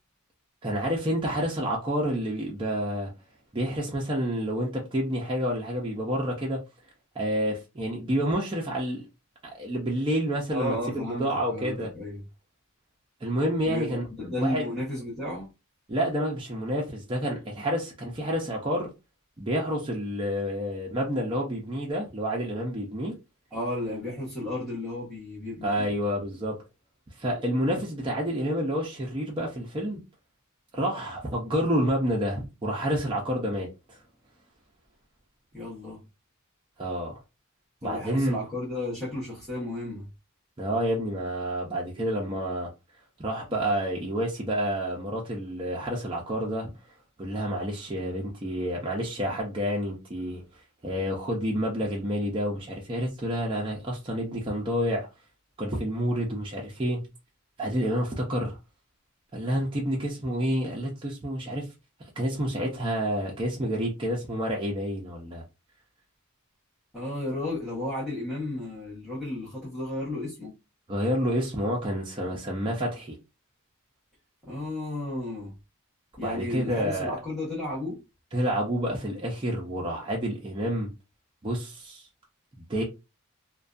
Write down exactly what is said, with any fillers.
كان عارف انت حارس العقار اللي بيبقى بيحرس مثلا لو انت بتبني حاجة ولا حاجة، بيبقى بره كده. آه يعني بيبقى مشرف على ال- اللي بالليل مثلا لما اه اه، تسيب فهمتك البضاعة فهمتك، وكده. ايوه. المهم يعني ماشي، كان ده, ده واحد. المنافس بتاعه. لا ده ما مش المنافس، ده كان الحارس، كان في حارس عقار بيحرس المبنى اللي هو بيبنيه ده، اللي هو عادل إمام بيبنيه. اه، اللي بيحرس الارض اللي هو بي... بيبني فيها. ايوه بالظبط. فالمنافس بتاع عادل إمام اللي هو الشرير بقى في الفيلم، راح فجر له المبنى ده، وراح حارس العقار ده مات. يلا. اه. طب الحارس بعدين. العقار ده شكله شخصية مهمة. اه يا ابني، ما بعد كده لما راح بقى يواسي بقى مرات حارس العقار ده، يقول لها معلش يا بنتي، معلش يا حاجة، يعني انتي آه، خدي المبلغ المالي ده ومش عارف ايه. قالت له لا لا، انا اصلا ابني كان ضايع، وكان في المورد ومش عارف ايه. بعدين الامام افتكر، قال لها انت ابنك اسمه ايه؟ قالت له اسمه مش عارف، كان اسمه ساعتها كان اسم غريب كده، اسمه مرعي باين ولا. اه يا راجل، ده هو عادل امام آه، الراجل اللي خطفه ده غير له اسمه. غير له اسمه، هو كان سم- سماه فتحي. اه، وبعد يعني الحارس كده العقار ده طلع ابوه. طلع ابوه بقى في الاخر، وراح عادل امام، بص، اتضايق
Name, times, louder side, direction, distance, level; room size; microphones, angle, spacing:
voice 1, 0.6-3.1 3.5-6.6 7.2-9.1 9.6-11.9 13.2-14.0 14.4-14.6 15.9-18.9 19.4-23.1 25.6-26.6 27.2-30.0 30.7-33.7 36.8-37.2 37.8-38.4 40.6-42.7 43.2-46.7 47.2-50.4 50.8-55.1 55.6-57.1 57.6-58.6 59.3-61.7 62.0-65.4 70.9-73.1 76.2-77.1 78.3-80.9 81.4-82.1 82.7-82.8, equal, 25° right, 0.5 m, -29 dB
voice 2, 10.5-12.2 13.6-15.5 23.5-25.9 35.5-36.0 37.8-40.1 66.9-70.6 74.4-75.5 76.2-78.0, left 1 dB, ahead, 1.1 m, -33 dB
2.5 x 2.2 x 2.4 m
head